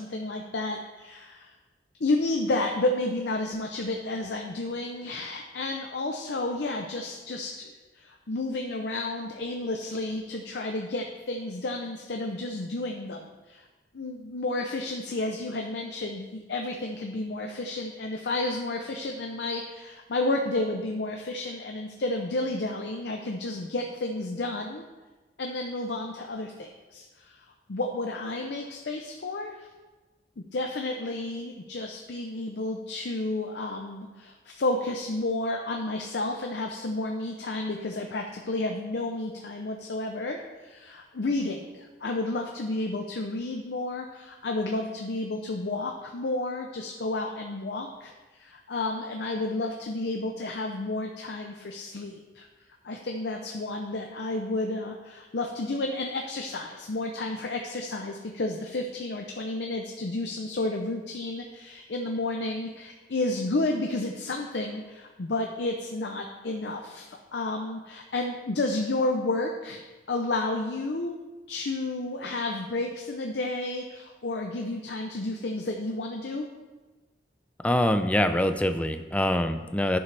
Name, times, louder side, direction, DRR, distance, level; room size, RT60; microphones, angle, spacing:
voice 1, 0.0-1.5 2.0-13.6 13.9-24.8 25.4-29.7 30.4-52.5 52.8-71.2 71.5-76.5, left 2 dB, 65° left, 3 dB, 0.7 m, -31 dB
voice 2, 77.6-80.0, left 1 dB, 10° left, 8 dB, 0.4 m, -24 dB
11.0 x 6.9 x 3.3 m, 1.2 s
head